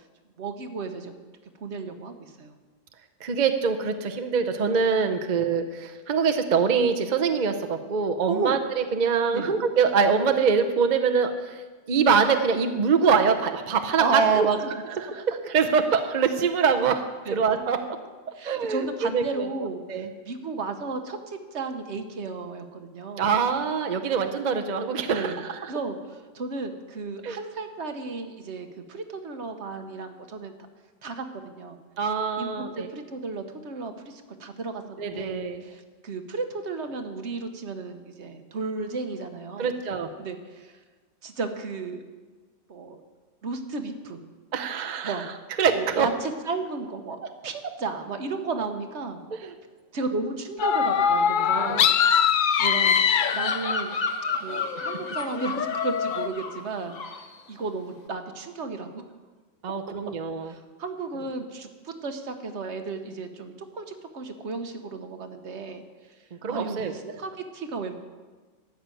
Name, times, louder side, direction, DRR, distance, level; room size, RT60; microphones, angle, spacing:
voice 1, 0.4-1.2 1.6-2.6 5.2-5.4 8.3-8.6 9.3-9.5 14.0-14.7 17.3-17.4 18.3-19.8 20.2-23.3 25.1-25.4 25.7-30.5 31.0-31.8 32.4-39.7 40.2-40.8 41.2-42.0 42.7-43.0 43.4-44.2 45.0-45.3 45.7-49.2 49.9-52.3 52.6-53.0 53.3-54.0 54.3-59.0 60.4-65.8 66.5-68.0, right 4 dB, 60° right, 7 dB, 1.2 m, -33 dB
voice 2, 3.2-11.6 11.9-14.5 15.0-17.0 17.3-17.8 18.4-19.5 19.9-20.1 23.2-25.7 27.2-27.4 32.0-32.9 35.0-35.6 39.6-40.1 44.5-45.3 45.6-46.1 49.3-49.5 51.4-51.9 54.7-54.9 59.6-60.5 66.3-66.9, right 6 dB, 40° right, 5 dB, 0.8 m, -24 dB
sound 1, 50.6-54.0 54.5-56.3, left 7 dB, 60° left, 0.5 m, -23 dB
Bird vocalization bird call bird song, 53.1-56.6 56.9-57.3, left 4 dB, 40° left, 0.8 m, -32 dB
13.5 x 6.0 x 9.0 m, 1.4 s
omnidirectional pair, 1.3 m